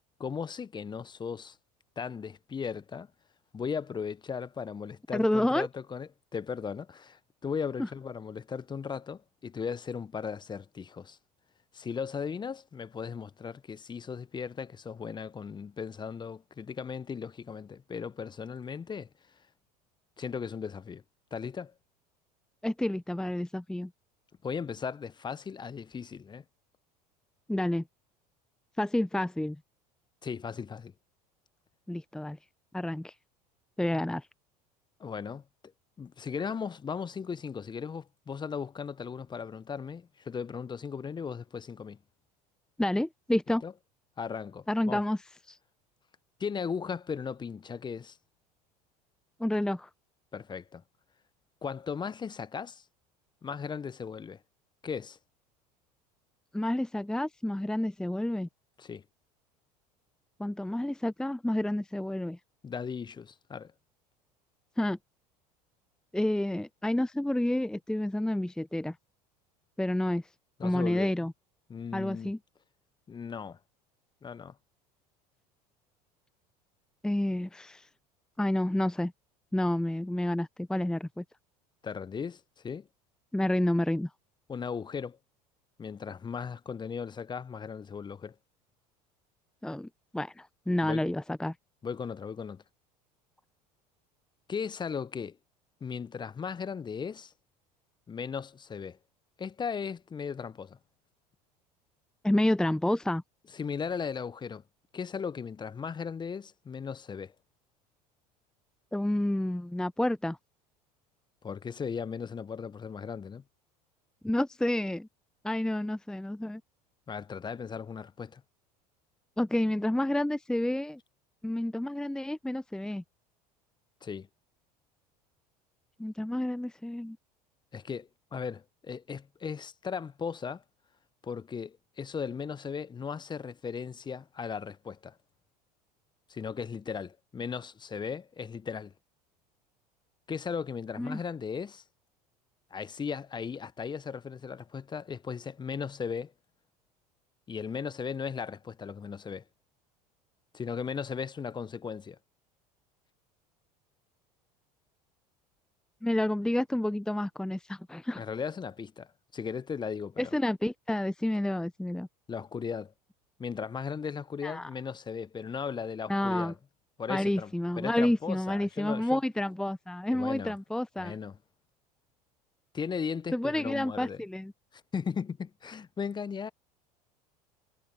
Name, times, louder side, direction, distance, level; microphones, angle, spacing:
voice 1, 0.2-1.6 2.0-3.1 3.5-11.2 11.7-19.1 20.2-21.0 21.3-21.7 24.4-26.4 30.2-30.9 35.0-35.4 36.0-42.0 43.6-43.7 44.2-45.0 46.4-48.2 50.3-50.8 51.6-52.8 53.4-54.4 54.8-55.2 58.8-59.0 62.6-63.7 70.6-71.1 71.7-72.3 73.1-73.6 74.2-74.5 81.8-82.9 84.5-85.2 85.8-88.3 90.8-91.0 91.8-92.6 94.5-95.4 95.8-97.3 98.1-99.0 99.4-100.8 103.5-104.6 104.9-107.3 111.4-113.4 117.1-118.4 124.0-124.3 127.7-130.6 131.2-135.2 136.3-138.9 140.3-141.8 142.7-146.3 147.5-149.4 150.5-152.2 158.2-160.3 162.3-162.9 163.4-166.5 167.0-167.5 167.8-169.2 170.1-170.5 171.0-171.4 172.7-174.2 174.7-176.5, left 6 dB, 20° left, 1.4 m, -37 dB
voice 2, 5.1-5.7 7.8-7.9 22.6-23.9 27.5-27.8 28.8-29.6 31.9-32.4 32.7-33.1 33.8-34.3 42.8-43.6 44.7-45.2 45.5-45.6 49.4-49.9 56.5-58.5 60.4-62.4 64.8-65.0 66.1-69.0 69.8-70.3 70.6-71.3 71.9-72.4 77.0-77.9 78.4-79.1 79.5-81.2 83.3-84.1 89.6-91.5 102.2-103.2 108.9-110.4 114.2-115.1 115.4-116.6 119.4-121.0 121.4-123.0 126.0-127.2 141.0-141.2 156.0-158.2 160.2-162.1 164.4-164.7 166.1-166.5 167.1-171.2 173.3-174.5, left 1 dB, 5° left, 1.0 m, -29 dB
figure-of-eight pair, 70°, 21 cm